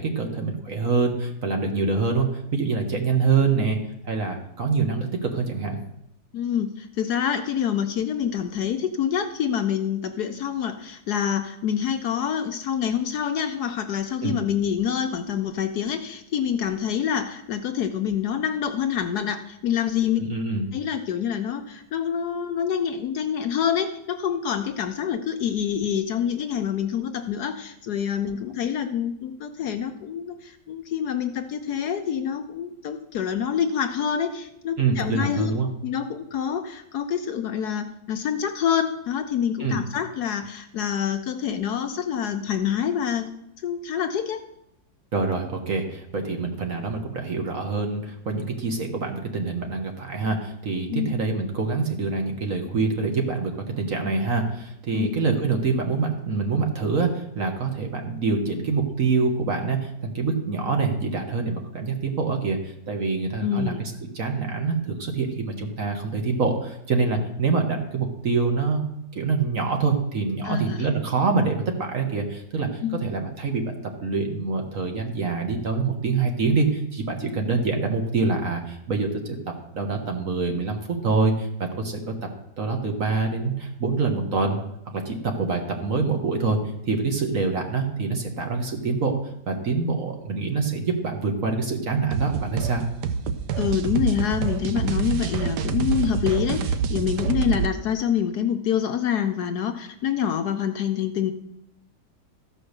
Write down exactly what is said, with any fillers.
cái cơ thể mình khỏe hơn và làm được nhiều điều hơn, đúng hông? Ví dụ như là chạy nhanh hơn nè, hay là có nhiều năng lượng tích cực hơn chẳng hạn. Ừm, thực ra á, cái điều mà khiến cho mình cảm thấy thích thú nhất khi mà mình tập luyện xong à, là mình hay có sau ngày hôm sau nha, hoặc hoặc là sau khi mà Ừm, mình nghỉ ngơi khoảng tầm một vài tiếng ấy, thì mình cảm thấy là là cơ thể của mình nó năng động hơn hẳn bạn ạ. Mình làm gì mình ừm, ừm, ừm. thấy là, kiểu như là, nó nó nó nó nhanh nhẹn nhanh nhẹn hơn ấy, nó không còn cái cảm giác là cứ ì, ì, ì, ì trong những cái ngày mà mình không có tập nữa. Rồi, à, mình cũng thấy là, ừm, ừm, cơ thể nó cũng, ưm, khi mà mình tập như thế thì nó cũng, giống kiểu là, nó linh hoạt hơn ấy, nó cũng Ừm, dẻo linh dai hoạt hơn, hơn, đúng hông? thì nó cũng có có cái sự, gọi là, là, săn chắc hơn. Đó, thì mình cũng cảm Ừm. giác là là cơ thể nó rất là thoải mái và cũng khá là thích ấy. Rồi, rồi, ô kê. Vậy thì mình phần nào đó mình cũng đã hiểu rõ hơn qua những cái chia sẻ của bạn về cái tình hình bạn đang gặp phải ha. Thì tiếp Ừm, theo đây mình cố gắng sẽ đưa ra những cái lời khuyên có thể giúp bạn vượt qua cái tình trạng này ha. Thì ừm, cái lời khuyên đầu tiên bạn muốn bạn mình muốn bạn thử á, là có thể bạn điều chỉnh cái mục tiêu của bạn á, thành cái bước nhỏ nè, dễ đạt hơn để mà có cảm giác tiến bộ á kìa. Tại vì người ta nói là ừm, cái sự chán nản á, thường xuất hiện khi mà chúng ta không thấy tiến bộ. Cho nên là nếu mà đặt một cái mục tiêu nó, kiểu, nó nhỏ thôi, thì nhỏ thì à, rất là khó mà để mà thất bại đó kìa. Tức là ừm, có thể là bạn thay vì bạn tập luyện một thời gian dài đi, đâu đó một tiếng, hai tiếng đi, thì bạn chỉ cần đơn giản đặt mục tiêu là, à, bây giờ tôi sẽ tập đâu đó tầm mười mười lăm phút thôi, và tôi sẽ có tập đâu đó từ ba đến bốn lần một tuần, hoặc là chỉ tập một bài tập mới mỗi buổi thôi. Thì với cái sự đều đặn á, thì nó sẽ tạo ra cái sự tiến bộ, và tiến bộ mình nghĩ nó sẽ giúp bạn vượt qua được cái sự chán nản đó. Bạn thấy sao? ừ, đúng rồi ha. Mình thấy bạn nói như vậy là cũng hợp lý đấy. Thì mình cũng nên là đặt ra cho mình một cái mục tiêu rõ ràng và nó nó nhỏ và hoàn thành thành từng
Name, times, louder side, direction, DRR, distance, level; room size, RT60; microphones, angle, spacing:
voice 1, 0.0-3.8 4.0-5.8 14.2-14.4 20.2-20.7 34.8-35.7 39.6-39.8 45.1-68.8 69.1-73.8 74.0-82.1 82.6-84.6 84.9-89.2 89.5-92.9, right 4 dB, 50° right, 4 dB, 1.4 m, -25 dB
voice 2, 6.3-20.2 20.7-35.5 35.8-43.3 43.6-44.4 50.9-51.1 54.9-55.1 63.4-63.9 70.4-70.9 72.8-73.0 93.6-101.3, left 8 dB, 65° left, 6 dB, 1.1 m, -26 dB
sound 1, 92.1-97.7, right 6 dB, 70° right, 1.2 m, -26 dB
14.0 x 5.4 x 6.6 m, 0.83 s
omnidirectional pair, 2.0 m